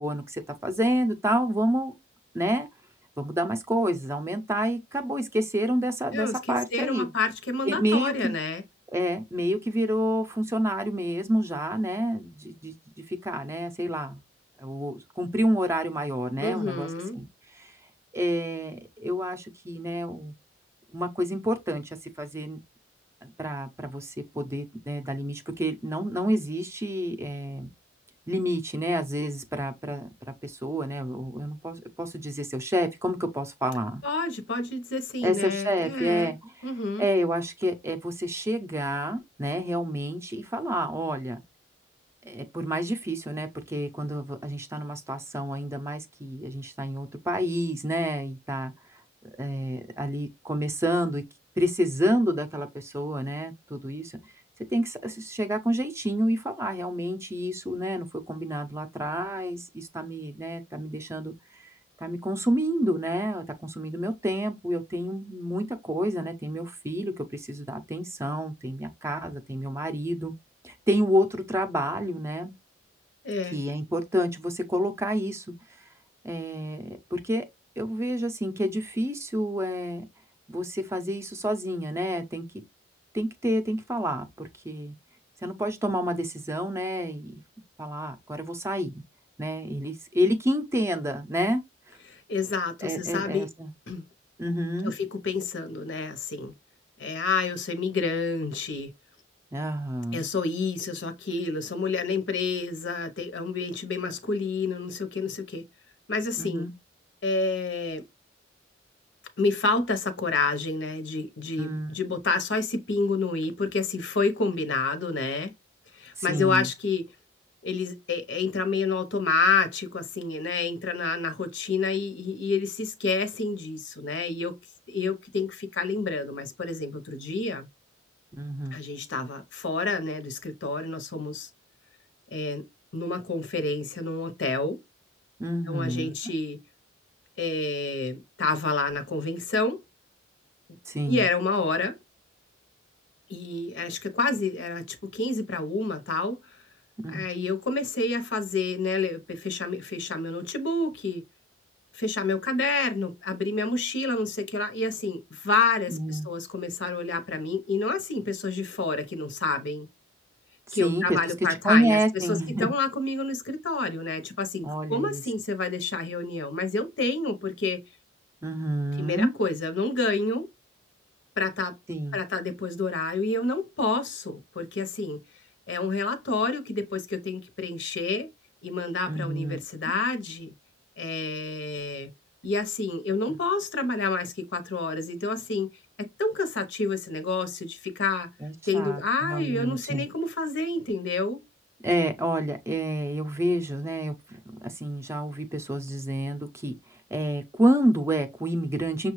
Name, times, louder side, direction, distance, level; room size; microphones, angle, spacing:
voice 1, 0.0-1.9 2.3-2.7 3.2-7.1 7.6-8.3 8.9-12.7 13.1-14.2 14.6-16.9 17.1-17.3 17.6-17.7 18.1-20.3 20.9-22.6 23.2-27.7 28.3-30.1 30.4-34.0 35.2-36.7 37.0-41.4 42.2-48.7 49.4-51.2 51.6-54.2 54.7-61.3 62.0-70.3 70.6-72.5 73.5-75.4 76.2-77.5 77.8-80.0 80.5-82.6 83.1-84.9 85.4-87.4 87.8-88.9 89.4-91.6 92.8-93.7 94.4-94.9 99.5-100.2 106.4-106.7 111.6-112.0 116.2-116.7 128.3-129.0 135.4-136.4 140.9-141.2 147.0-147.3 155.9-156.3 160.7-161.2 161.6-162.7 164.6-165.2 168.4-169.3 171.9-172.2 179.1-179.6 183.3-183.4 188.4-190.0 191.8-194.1 194.6-196.7 197.1-199.1, equal, 15° right, 0.5 m, -29 dB
voice 2, 6.1-8.6 16.4-17.2 34.0-36.3 36.6-37.0 73.2-73.6 92.1-93.5 93.9-94.0 94.8-96.5 97.0-98.9 100.1-105.6 106.1-106.7 107.2-108.0 109.4-115.5 115.9-117.1 117.6-124.6 124.9-127.7 128.7-131.5 132.3-132.7 132.9-134.8 135.7-136.6 137.4-139.8 141.1-142.0 143.3-146.4 147.1-151.2 151.9-159.9 160.7-167.8 169.0-170.5 171.4-171.8 172.1-175.2 175.7-178.3 178.6-180.5 181.0-182.1 182.4-185.7 186.0-188.3 188.7-191.4, left 3 dB, 70° left, 0.8 m, -29 dB
6.2 x 2.3 x 3.1 m
head